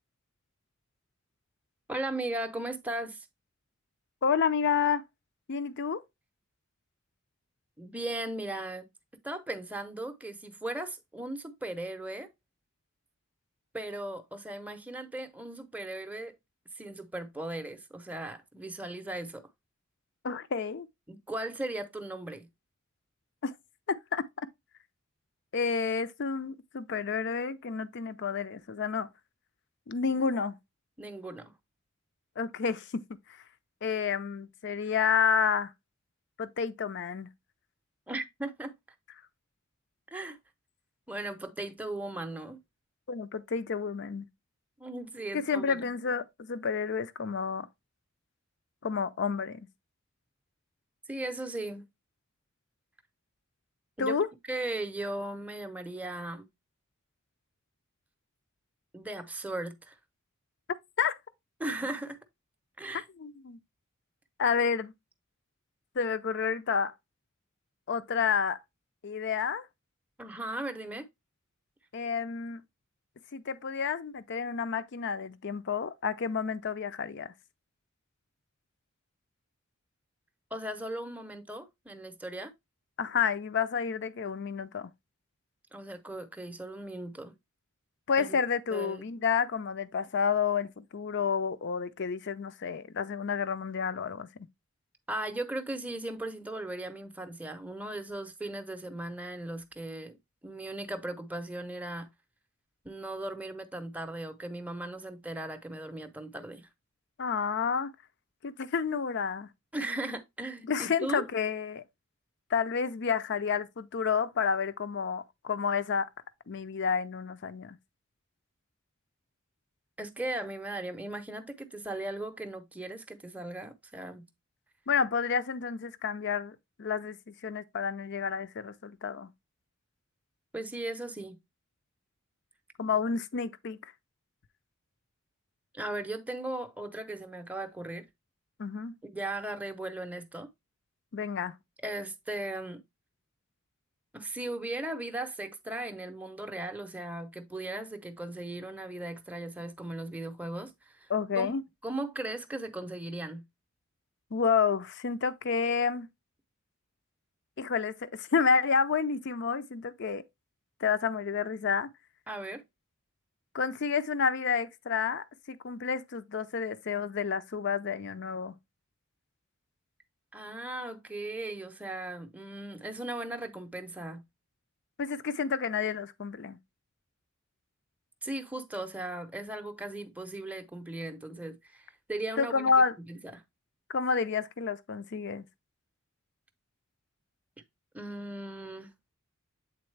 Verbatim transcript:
Hola amiga, ¿cómo estás? Hola amiga, ¿bien y tú? Bien, mira, estaba pensando que si fueras un superhéroe, pero, o sea, imagínate un superhéroe sin superpoderes, o sea, visualiza eso. Ok. ¿Cuál sería tu nombre? Eh, es un superhéroe que no tiene poderes, o sea, no, ninguno. Ninguno. Ok. Em, sería Potato Man. Bueno, Potato Woman, ¿no? Bueno, Potato Woman. Sí, Que está siempre bueno. pienso superhéroes como, como hombres. Sí, eso sí. Yo ¿Tú? creo que yo me llamaría The Absurd. A ver, se me ocurrió ahorita otra idea. Ajá, a ver, dime. Em, si te pudieras meter en una máquina del tiempo, ¿a qué momento viajarías? O sea, solo un momento en la historia. Ajá, y vas a ir de que un minuto. O sea, co- que solo un minuto. Puede ser de tu Este, vida, como del pasado, el futuro, o de que dices, no sé, la Segunda Guerra Mundial o algo así. ah, yo creo que sí, cien por ciento volvería a mi infancia. Uno de esos fines de semana en los que mi única preocupación era no dormirme tan tarde o que mi mamá no se enterara que me dormía tan tarde. Ah, qué ternura. Yo ¿Y siento tú? que tal vez viajaría al futuro para ver cómo, cómo es a- mi vida en unos años. Es que a mí me daría, imagínate que te sale algo que no quieres que te salga, o sea, Bueno, podrías entonces cambiar las decisiones para no llegar a ese resultado, pues sí, eso sí. como un sneak peek. A ver, yo tengo otra que se me acaba de ocurrir. Ujú. Ya agarré vuelo en esto. Venga. Este, si hubiera vidas extra en el mundo real, o sea, que pudieras de que conseguir una vida extra, ya sabes, como en los videojuegos, Ok. ¿cómo, cómo crees que se conseguirían? Wow, siento que, híjole, se, se me haría buenísimo y siento que te vas a morir de risa. A ver. Consigues una vida extra si cumples tus doce deseos de las uvas de Año Nuevo. Ah, ok, o sea, mm, es una buena recompensa. Pues es que siento que nadie los cumple. Sí, justo, o sea, es algo casi imposible de cumplir, entonces sería ¿Tú una buena cómo, recompensa. cómo dirías que los consigues? Mm,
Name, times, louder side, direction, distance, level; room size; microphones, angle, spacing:
voice 1, 1.9-3.3 7.8-8.9 9.2-12.3 13.7-16.4 16.7-19.5 21.1-22.5 31.0-31.5 38.1-38.7 40.1-40.4 41.1-42.6 44.8-45.8 51.1-51.9 54.0-54.2 54.5-56.5 58.9-59.9 61.6-62.2 62.8-63.0 70.2-71.1 80.5-82.5 85.7-87.3 88.2-88.4 88.7-89.0 95.1-100.2 100.4-102.1 102.8-106.7 109.7-111.3 120.0-124.3 130.5-131.4 135.7-138.1 139.0-140.5 141.8-142.8 144.1-151.1 151.4-151.6 151.8-153.4 162.3-162.6 170.3-174.2 178.2-182.8 183.1-183.4 187.9-188.9, right 1 dB, 5° right, 0.6 m, -37 dB
voice 2, 4.2-5.0 5.5-6.0 20.2-20.9 23.4-23.5 23.9-24.2 25.5-29.1 29.9-30.6 32.4-33.0 33.8-35.7 36.4-37.3 43.1-44.3 45.3-47.7 48.8-49.6 54.0-54.3 61.0-61.2 63.2-63.6 64.4-64.9 66.0-66.9 67.9-68.6 69.0-69.7 71.9-72.6 73.3-77.3 83.0-84.9 88.1-94.3 107.2-107.9 108.4-109.5 110.6-111.8 112.5-116.1 116.5-117.8 124.9-129.3 132.8-133.8 138.6-138.9 141.1-141.5 151.1-151.6 154.3-156.1 157.6-160.2 160.8-161.9 163.5-168.5 175.0-176.6 182.4-183.0 183.9-185.4, left 6 dB, 55° left, 0.5 m, -30 dB
8.0 x 3.8 x 3.2 m
head